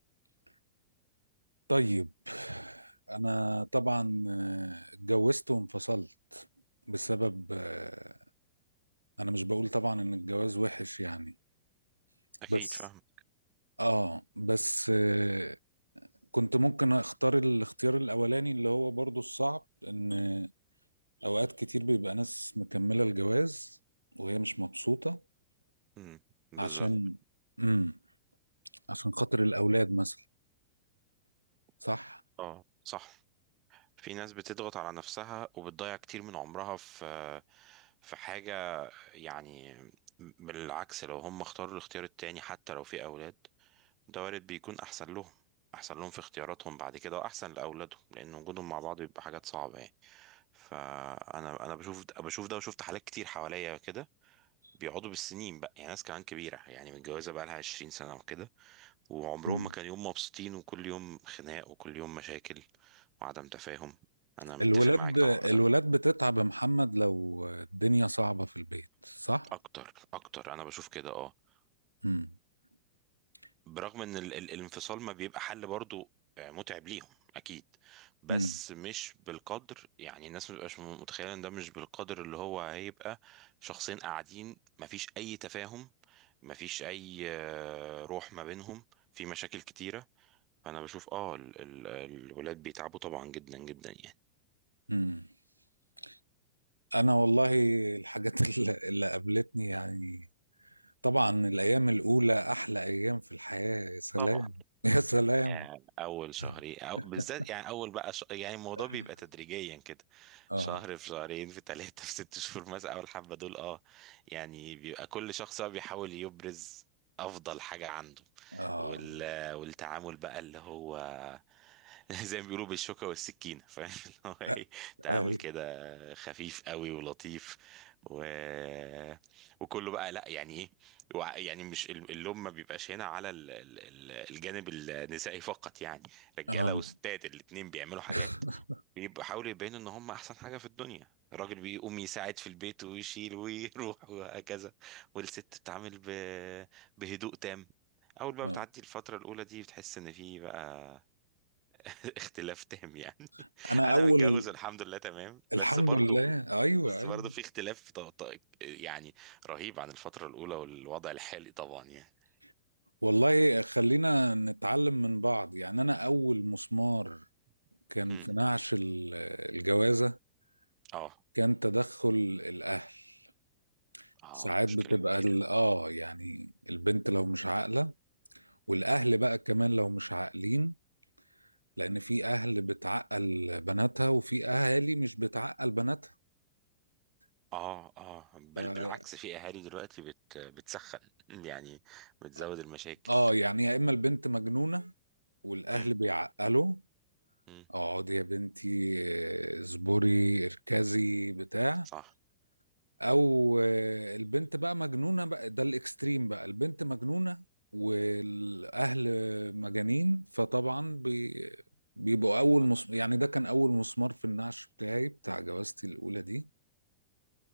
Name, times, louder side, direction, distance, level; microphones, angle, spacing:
voice 1, 1.7-6.5 6.9-8.1 9.2-11.3 12.5-12.8 13.8-15.6 16.3-20.5 21.2-23.8 24.2-25.2 26.6-27.2 27.6-28.0 28.9-30.2 31.8-32.2 59.5-59.7 64.6-69.5 72.0-72.3 78.3-78.5 94.9-95.3 96.0-96.2 96.9-100.2 101.0-104.5 104.8-105.7 110.5-110.8 118.5-119.0 124.5-124.6 125.1-125.4 136.5-136.8 138.1-138.8 148.4-148.6 153.6-154.4 155.5-157.3 163.0-167.2 167.9-170.2 171.4-173.2 173.9-174.1 174.3-177.9 178.7-180.7 181.8-186.0 188.6-189.0 193.1-194.9 195.4-196.8 197.7-201.9 203.0-207.4 207.7-211.6 212.0-216.5, right 1 dB, 85° right, 0.3 m, -29 dB
voice 2, 12.4-12.9 26.0-26.2 26.5-26.9 32.4-33.2 33.7-39.9 40.2-43.3 43.6-45.3 45.7-54.5 54.8-64.0 64.4-65.4 69.5-71.3 73.7-76.1 76.4-88.8 89.1-90.4 90.6-94.1 104.2-104.5 105.4-116.8 117.2-138.6 139.0-147.7 148.2-151.0 151.8-153.3 153.6-156.2 156.9-162.1 168.1-168.3 170.9-171.2 174.2-175.2 187.5-191.0 191.3-193.0 195.7-195.9 197.5-197.7 201.9-202.1, right 16 dB, 35° right, 1.2 m, -42 dB
figure-of-eight pair, 90°, 0 cm